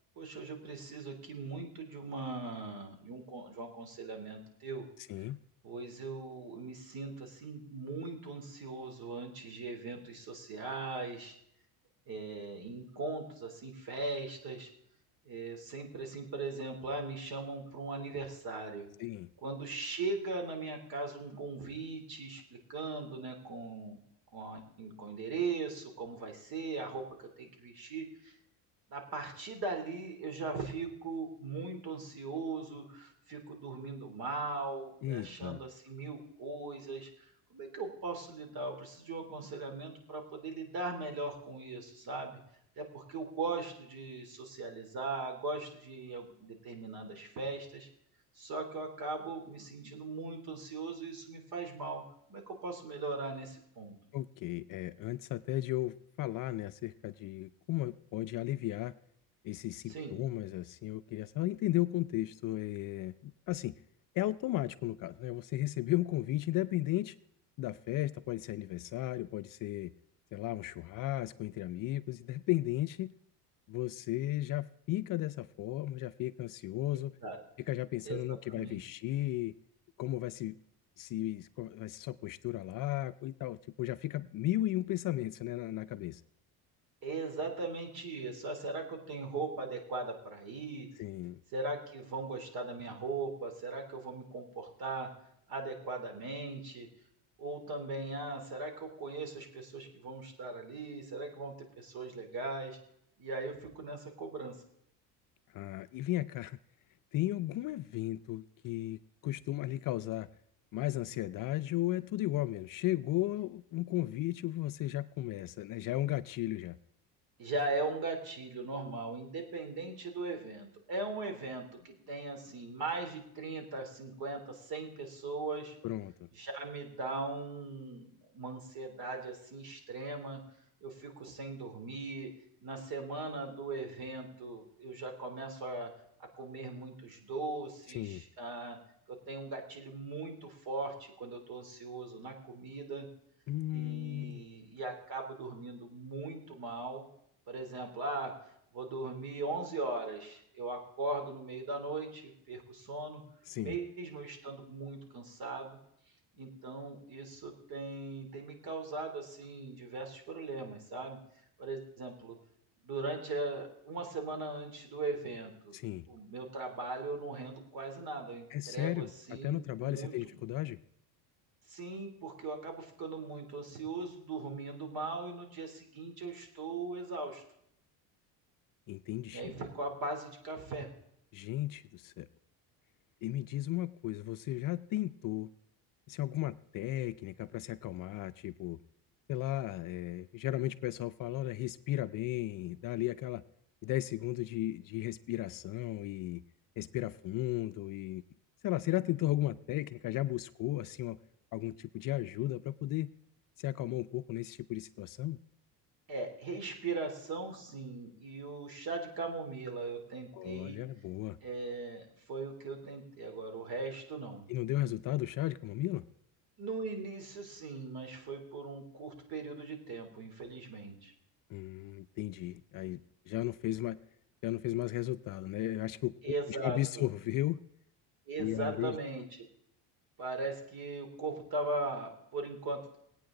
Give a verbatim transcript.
Poxa, hoje eu preciso aqui muito de uma de um con de um aconselhamento teu, Sim, pois eu me sinto, assim, muito ansioso antes de eventos sociais, eh, encontros, assim, festas, eh, sempre assim, por exemplo, ah, me chamam para um aniversário. sim, Quando chega na minha casa um convite explicando, né, com com a com o endereço, como vai ser, a roupa que eu tenho que vestir, a partir dali eu já fico muito ansioso, fico dormindo mal, achando, então, assim, mil coisas. Como é que eu posso lidar? Eu preciso de um aconselhamento para poder lidar melhor com isso, sabe? Até porque eu gosto de socializar, gosto de ir a determinadas festas, só que eu acabo me sentindo muito ansioso e isso me faz mal. Como é que eu posso melhorar nesse ponto? ok. Eh, antes até de eu falar, né, acerca de como pode aliviar esses Sim, sintomas, assim, eu queria só entender o contexto. Eh, assim, é automático no caso, né, você recebeu um convite independente da festa, pode ser aniversário, pode ser, sei lá, um churrasco entre amigos, independente, você já fica dessa forma, já fica ansioso, tá. fica já pensando no que vai Exatamente. vestir, como vai se Se qual vai ser sua postura lá e tal, tipo, já fica mil e um pensamentos, né, na na cabeça. É exatamente isso. "Ah, será que eu tenho roupa adequada para ir? Sim, Será que vão gostar da minha roupa? Será que eu vou me comportar adequadamente?" Ou também: "Ah, será que eu conheço as pessoas que vão estar ali? Será que vão ter pessoas legais?" E aí eu fico nessa cobrança. ah, e vem cá, tem algum evento que costuma lhe causar mais ansiedade ou é tudo igual mesmo? Chegou um convite, você já começa, né, já é um gatilho já? Já é um gatilho normal, independente do evento. É um evento que tem, assim, mais de trinta, cinquenta, cem pessoas, Pronto. já me dá um uma ansiedade, assim, extrema. Eu fico sem dormir. Na semana do evento, eu já começo a a comer muitos Sim, doces, ah, eu tenho um gatilho muito forte quando eu estou ansioso na comida, hum, e e acabo dormindo muito mal. Por exemplo, ah, vou dormir onze horas, eu acordo no meio da noite, perco o sono, sim. mesmo eu estando muito cansado. Então isso tem tem me causado, assim, diversos problemas, sabe. Por exemplo, durante a uma semana antes do evento, Sim. o meu trabalho eu não rendo quase nada, eu É entrego, sério? Até no assim, trabalho você tem muito. dificuldade? Sim, porque eu acabo ficando muito ansioso, dormindo mal e no dia seguinte eu estou exausto. E aí Entendi. ficou à base de café. Gente do céu. E me diz uma coisa, você já tentou, assim, alguma técnica para se acalmar? Tipo, sei lá, eh, geralmente o pessoal fala: "Olha, respira bem", dá ali aquela dez segundos de de respiração e respira fundo e, sei lá, você já tentou alguma técnica, já buscou, assim, uma algum tipo de ajuda para poder se acalmar um pouco nesse tipo de situação? É, respiração sim, e o chá de camomila eu Olha, tentei, boa. eh, foi o que eu tentei, agora o resto E não. não deu resultado o chá de camomila? No início sim, mas foi por um curto período de tempo, infelizmente. Hum, entendi. Aí já não fez mais já não fez mais resultado, né. Eu acho que o corpo já Exato, absorveu, e aí exatamente. Parece que o corpo estava, por enquanto,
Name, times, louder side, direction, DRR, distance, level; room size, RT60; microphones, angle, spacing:
voice 1, 0.1-4.8 5.2-5.3 5.6-11.3 12.1-14.7 15.2-18.9 19.4-24.0 24.3-28.4 28.9-42.4 42.8-47.9 48.3-52.0 52.3-53.9 59.9-60.1 77.2-77.4 78.0-78.2 78.5-78.8 87.0-90.9 91.5-95.1 95.5-96.9 97.4-102.8 103.2-104.5 117.4-125.7 126.3-130.4 130.8-132.3 132.6-135.9 136.2-138.8 139.1-143.1 143.7-147.1 147.5-148.3 148.7-153.2 153.6-155.8 156.3-161.2 161.6-162.4 162.8-165.7 166.1-170.1 171.7-177.4 179.3-180.9 206.1-210.8 211.4-214.5 216.6-221.1 226.2-227.0 228.3-229.4 230.2-233.0, right 3 dB, 50° right, 4 dB, 3.4 m, -39 dB
voice 2, 5.1-5.4 19.0-19.3 35.0-35.6 54.1-58.9 59.4-63.8 64.1-67.1 67.6-69.9 70.3-73.1 73.7-77.2 77.7-79.5 80.0-80.6 81.0-86.2 91.0-91.4 105.5-106.6 107.1-110.3 110.7-116.8 125.8-126.3 137.9-138.2 143.5-144.4 153.5-153.7 165.7-166.1 168.5-170.8 178.9-179.5 181.3-182.3 183.2-185.5 186.1-188.8 189.3-193.4 193.8-196.4 196.8-198.2 198.6-201.2 201.5-203.1 203.6-205.4 210.3-211.4 214.5-216.0 221.5-223.0 223.3-224.0 224.4-227.6 228.4-229.2, left 15 dB, 45° left, 12 dB, 0.5 m, -35 dB
20.5 x 8.9 x 3.9 m, 0.72 s
supercardioid pair, 95°, 45 cm